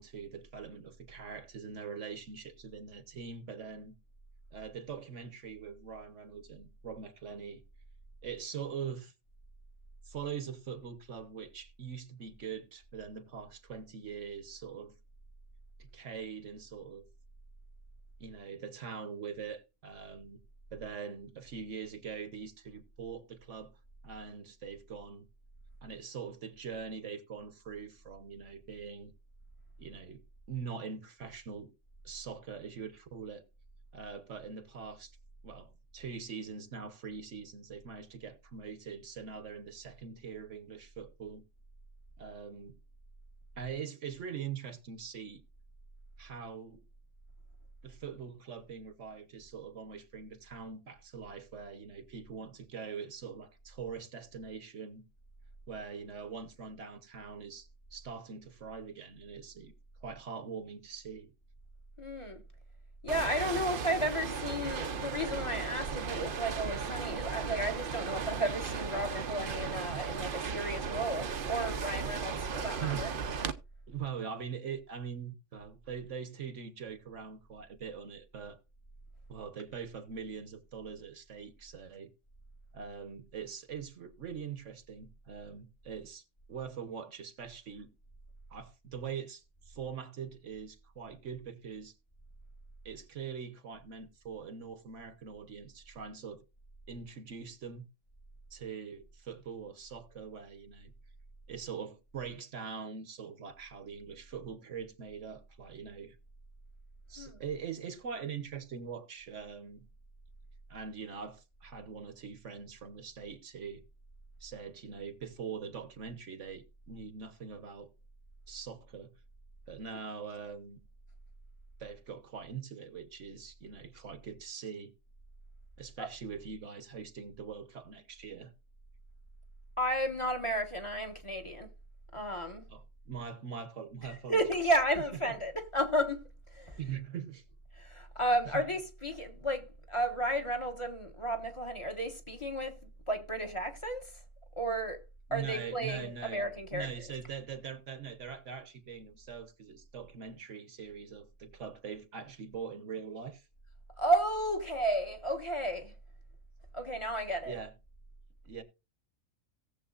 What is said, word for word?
to the development of the characters and their relationships within their team. But then uh, the documentary with Ryan Reynolds and Rob McElhenney, it sort of follows a football club which used to be good, but then the past twenty years sort of decayed and sort of, you know, the town with it. Um, but then a few years ago, these two bought the club and they've gone, and it's sort of the journey they've gone through from, you know, being, you know, not in professional soccer, as you would call it, uh, but in the past, well, two seasons, now three seasons, they've managed to get promoted. So now they're in the second tier of English football. Um, and it's, it's really interesting to see how the football club being revived is sort of almost bring the town back to life, where, you know, people want to go. It's sort of like a tourist destination where, you know, a once run downtown is starting to thrive again. And it's quite heartwarming to see. Hmm. Yeah, I don't know if I've ever seen, the reason why I asked if it was like Always Sunny is I, like, I just don't know if I've ever seen Rob McElhenney in, a, in like a serious role, or Ryan Reynolds for that matter. Well, I mean, it, I mean, well, they, those two do joke around quite a bit on it, but, well, they both have millions of dollars at stake, so um, it's it's really interesting. Um, it's worth a watch, especially I've, the way it's formatted is quite good, because it's clearly quite meant for a North American audience to try and sort of introduce them to football or soccer, where, you know, it sort of breaks down sort of like how the English football period's made up. Like, you know, hmm. it's, it's quite an interesting watch. Um, and, you know, I've had one or two friends from the States who said, you know, before the documentary, they knew nothing about soccer, but now, um, they've got quite into it, which is, you know, quite good to see, especially with you guys hosting the World Cup next year. I'm not American. I am Canadian. Um, oh, my my, my apologies. Yeah, I'm offended. um, um, are they speaking, like, uh, Ryan Reynolds and Rob McElhenney, are they speaking with, like, British accents? Or are no, they playing no, no, American characters? No, so they're, they're, they're, they're, no, they're, they're actually being themselves, because it's a documentary series of the club they've actually bought in real life. Okay, okay. Okay, now I get it. Yeah, yeah.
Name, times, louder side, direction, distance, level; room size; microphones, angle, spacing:
voice 1, 0.0-3.9 4.5-7.6 8.2-9.1 10.0-14.9 15.8-17.1 18.2-20.4 20.7-23.7 24.0-25.2 25.8-29.1 29.8-30.2 30.5-31.7 32.0-33.4 33.9-35.1 35.4-41.4 42.2-42.8 43.6-45.4 46.2-46.8 47.8-55.1 55.7-59.7 60.0-61.3 72.7-73.1 73.9-78.6 79.3-82.1 82.7-86.2 86.5-87.9 88.5-91.9 92.8-96.4 96.9-97.9 98.5-100.9 101.5-106.2 107.1-109.9 110.7-113.8 114.4-117.9 118.5-119.1 119.7-120.8 121.8-124.9 125.8-128.5 132.7-134.4 135.2-135.3 136.8-137.4 138.4-138.6 145.3-146.5 146.7-153.5 157.4-157.7 158.4-158.6, right 6 dB, 65° right, 1.4 m, -43 dB
voice 2, 62.0-62.4 63.0-73.1 107.2-107.4 126.0-126.1 129.8-131.7 132.1-132.6 134.0-136.8 137.8-142.8 143.1-144.1 144.6-145.0 145.3-146.9 154.0-155.9 156.7-157.6, right 1 dB, 25° left, 1.4 m, -33 dB
sound 1, 63.1-73.5, right 6 dB, 50° right, 0.8 m, -36 dB
17.5 x 7.3 x 2.5 m
omnidirectional pair, 1.3 m